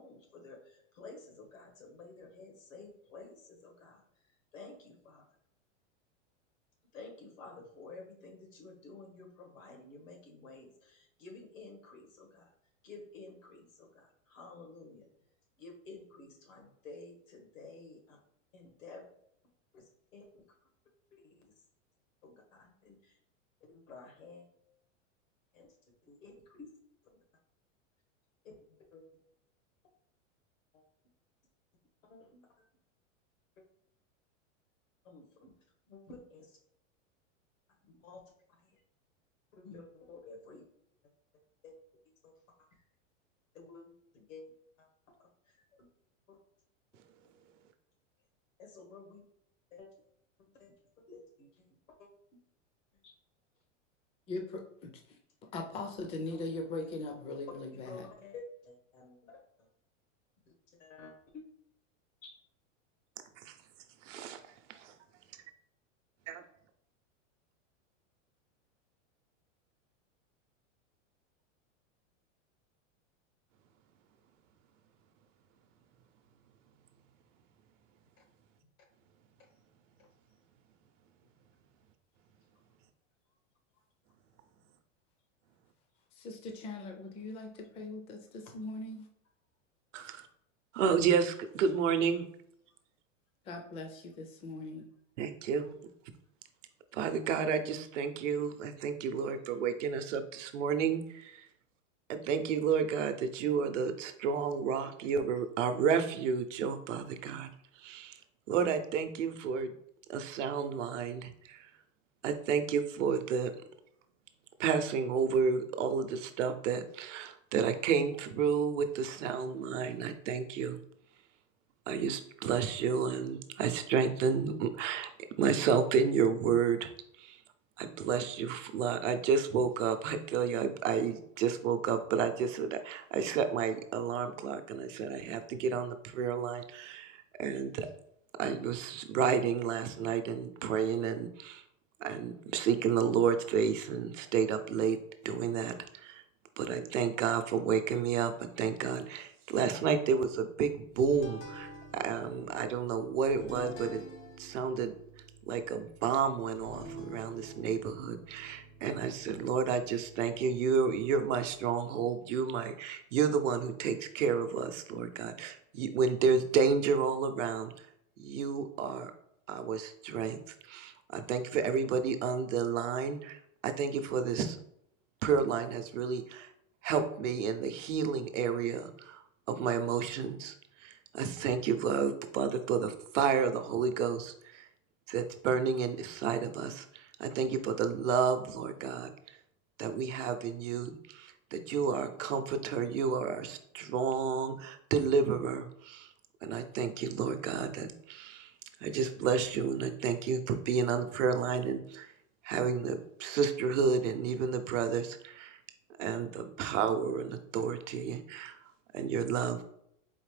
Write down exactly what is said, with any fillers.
homes, for their places, oh God, to lay their heads, safe places, oh God. Thank you, Father. Thank you, Father, for everything that you are doing. You're providing, you're making ways, giving increase, oh God. Give increase, oh God. Hallelujah. Give increase to our day-to-day uh, endeavors. Increase, oh God. And, and our hands to do increase, oh God. In come from witness, multiply it for your glory, for your so far. It will begin. And so, Lord, we thank you, thank you for this. We can You're Apostle Danita, you're breaking up really, really bad. Sister Chandler, would you like to pray with us this morning? Oh, yes. Good morning. God bless you this morning. Thank you. Father God, I just thank you. I thank you, Lord, for waking us up this morning. I thank you, Lord God, that you are the strong rock. You are our refuge, oh Father God. Lord, I thank you for a sound mind. I thank you for the passing over all of the stuff that that I came through with the sound mind. I thank you. I just bless you, and I strengthen myself in your word. I bless you. I just woke up. I tell you, I, I just woke up, but I just I set my alarm clock, and I said I have to get on the prayer line. And I was writing last night and praying and and seeking the Lord's face, and stayed up late doing that. But I thank God for waking me up. I thank God. Last night there was a big boom. Um, I don't know what it was, but it sounded like a bomb went off around this neighborhood. And I said, Lord, I just thank you. You're, you're my stronghold. You're my, you're the one who takes care of us, Lord God. You, when there's danger all around, you are our strength. I thank you for everybody on the line. I thank you for this prayer line has really helped me in the healing area of my emotions. I thank you, Father, for the fire of the Holy Ghost that's burning inside of us. I thank you for the love, Lord God, that we have in you, that you are a comforter, you are our strong deliverer. And I thank you, Lord God, that I just bless you, and I thank you for being on the prayer line and having the sisterhood and even the brothers and the power and authority and your love.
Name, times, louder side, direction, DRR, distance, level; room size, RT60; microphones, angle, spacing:
voice 1, 0.0-3.4 3.6-4.0 4.5-5.2 6.9-12.5 12.8-15.0 15.6-18.2 18.5-19.0 19.7-19.8 20.1-20.4 21.1-21.5 22.2-22.9 23.7-24.5 25.5-25.7 26.0-26.7 28.4-28.5 28.9-29.0 30.7-30.8 32.1-32.5 35.0-35.5 35.9-36.5 37.8-38.2 39.5-40.6 41.6-41.7 42.2-42.3 43.5-43.8 44.1-44.4 44.8-44.9 45.8-45.9 46.3-46.4 48.6-49.2 49.7-49.9 50.6-50.7 51.1-51.7 52.0-52.1 53.0-53.1 56.3-56.4 56.7-56.9 57.8-59.4 60.8-61.4 62.2-62.3, left 3 dB, 90° left, 2 dB, 1.6 m, -51 dB
voice 2, 54.3-54.9 55.5-58.1 86.2-89.1 93.5-94.9, left 2 dB, 15° left, 4 dB, 0.4 m, -40 dB
voice 3, 64.0-64.4 64.7-64.9 66.3-66.4 89.9-90.3 90.7-92.3 95.2-95.7 96.9-101.5 102.1-107.5 107.8-108.2 108.5-109.7 110.1-111.7 112.2-113.5 114.6-120.8 121.9-125.1 125.4-126.9 127.2-127.4 127.8-137.9 138.4-141.6 142.0-145.0 145.2-146.2 146.6-154.0 154.4-154.9 155.5-167.7 168.2-169.1 169.5-174.6 175.2-176.5 176.8-179.2 179.5-180.5 180.8-184.7 185.1-189.1 189.8-196.1 196.4-198.5 198.8-202.1 202.4-205.6 206.0-208.6 208.9-209.6, right 6 dB, 70° right, 9 dB, 0.7 m, -31 dB
sound 1, 151.0-161.6, equal, 65° left, 1.0 m, -49 dB
4.3 x 3.2 x 3.3 m, 0.72 s
supercardioid pair, 135°, 38 cm